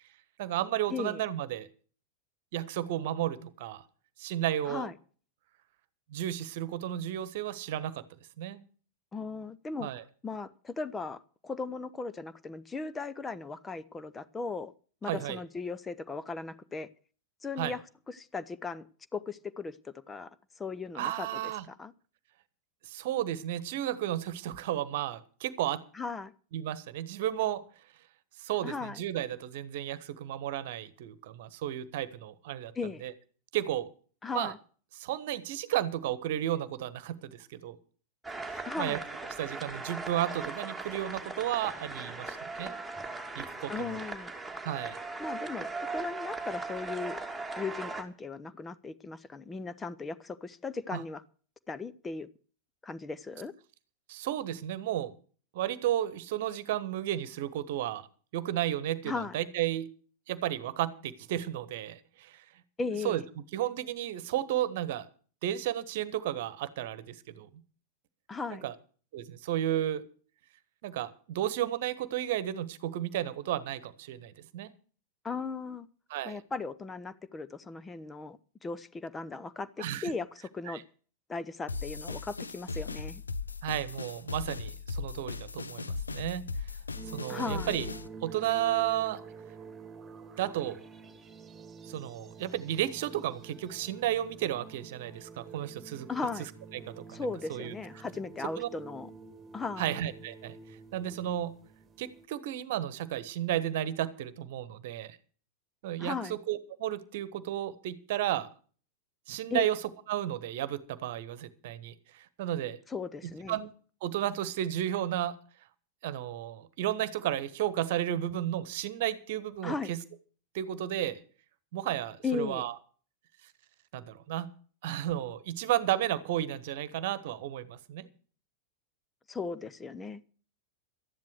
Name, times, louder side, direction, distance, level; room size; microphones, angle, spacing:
voice 1, 0.4-1.7 2.5-3.8 4.2-4.9 6.1-8.0 8.4-8.6 9.8-10.0 15.0-15.4 17.6-17.8 20.9-21.7 22.8-25.8 26.5-27.6 28.4-32.7 33.0-33.1 33.5-33.9 34.3-34.5 34.9-37.8 38.5-39.0 39.4-42.8 43.3-43.8 44.6-45.0 50.9-51.0 54.1-55.1 55.5-58.1 58.3-59.9 60.3-62.4 63.0-63.2 63.5-65.1 65.4-67.5 68.6-68.7 69.1-70.0 70.8-74.7 76.1-76.4 79.8-80.1 80.7-80.8 83.6-86.4 87.1-87.9 88.2-89.2 90.4-90.8 91.8-96.1 96.7-97.2 97.5-97.7 98.6-98.7 99.8-101.5 102.0-105.2 105.8-108.5 109.3-109.8 110.1-112.8 113.5-113.7 114.0-115.4 116.0-120.0 120.5-121.2 121.7-122.7 123.9-124.5 124.8-128.1, right 12 dB, 50° right, 1.2 m, -33 dB
voice 2, 0.9-1.2 4.7-4.9 9.1-9.9 10.2-14.7 15.0-16.9 17.4-17.8 18.1-18.8 19.1-21.4 21.7-21.9 25.9-26.3 28.6-29.0 32.7-33.0 34.2-34.6 38.6-39.0 43.7-44.3 45.2-47.2 47.6-51.2 51.7-52.3 52.8-53.5 59.0-59.4 62.8-63.2 68.3-68.7 75.2-75.9 76.2-80.8 81.3-83.2 87.3-87.7 96.1-96.5 97.1-99.1 99.5-99.9 106.0-106.4 109.5-109.7 112.9-113.6 119.6-119.9 122.2-122.7 129.3-130.2, left 4 dB, 15° left, 0.9 m, -37 dB
sound 1, 38.2-48.0, right 3 dB, 5° right, 2.5 m, -39 dB
sound 2, 81.7-88.1, left 4 dB, 75° left, 0.9 m, -38 dB
sound 3, 87.0-102.3, right 5 dB, 20° right, 2.1 m, -49 dB
13.0 x 10.5 x 6.4 m
figure-of-eight pair, 90°, 0 cm